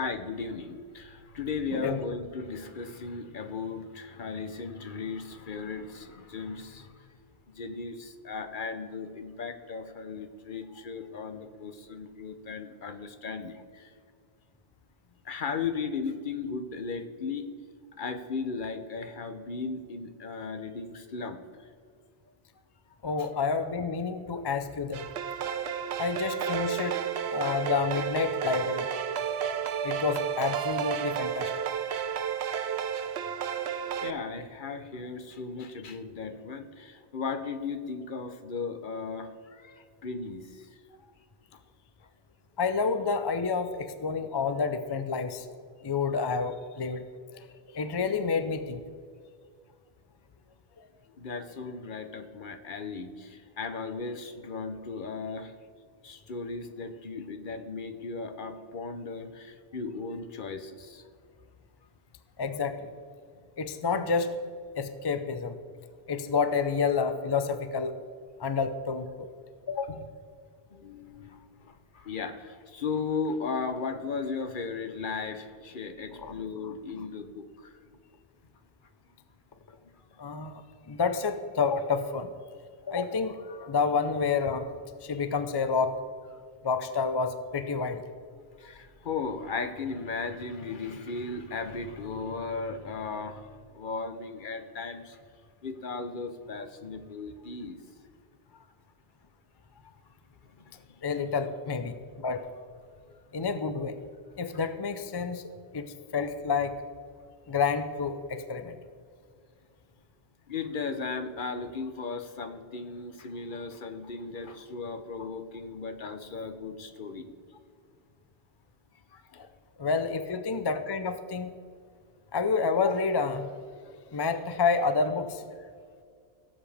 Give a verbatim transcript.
Hi, good evening. Today we are Yeah. going to discussing about uh, recent reads, favorites, genres, genres, uh, and the impact of uh, literature on the person growth and understanding. Have you read anything good lately? I feel like I have been in a reading slump. Oh, I have been meaning to ask you that. I just finished uh, The Midnight Library. It was absolutely fantastic. Yeah, I have heard so much about that one. What did you think of the uh, premise? I loved the idea of exploring all the different lives you would have lived. It really made me think. That sounds right up my alley. I'm always drawn to uh, stories that you that make you uh, ponder your own choices. Exactly. It's not just escapism, it's got a real uh, philosophical undertone to it. Yeah. So, uh, what was your favorite life she explored in the book? Uh, that's a tou- tough one. I think the one where uh, she becomes a rock rock star was pretty wild. Oh, I can imagine. Did you feel a bit overwhelming at times with all those personalities? A little, maybe, but in a good way. If that makes sense, it felt like grand to experiment. It does. I'm uh, looking for something similar, something that's uh, provoking but also a good story. Well, if you think that kind of thing, have you ever read uh, Matt High other books?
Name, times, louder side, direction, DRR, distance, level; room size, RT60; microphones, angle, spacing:
voice 1, 0.0-7.1 7.5-13.9 15.2-17.4 18.0-21.4 23.2-23.3 26.0-26.1 34.0-40.7 42.0-42.1 51.2-55.5 56.0-61.0 69.9-70.0 70.7-77.7 79.8-79.9 88.6-95.2 95.6-97.8 100.7-101.1 103.1-103.2 110.5-117.3 119.3-119.5 119.9-120.2, left 4 dB, 55° left, 8 dB, 0.9 m, -36 dB
voice 2, 1.7-2.0 23.0-25.0 26.0-27.0 27.3-28.9 29.8-31.5 42.6-45.5 45.8-47.0 47.7-48.8 62.4-62.9 63.6-64.4 64.8-65.6 66.1-67.9 68.4-69.3 69.7-70.0 76.2-76.3 80.2-80.6 80.9-82.3 82.9-84.7 85.0-86.0 86.6-88.0 101.0-102.5 103.3-104.0 104.4-105.4 105.7-105.9 106.1-106.7 107.5-108.8 119.8-121.5 122.3-123.5 124.1-125.4, left 5 dB, 35° left, 9 dB, 0.4 m, -29 dB
sound 1, 24.9-34.1, right 8 dB, 85° right, 0.9 m, -32 dB
17.5 x 7.5 x 3.4 m, 2.1 s
omnidirectional pair, 1.1 m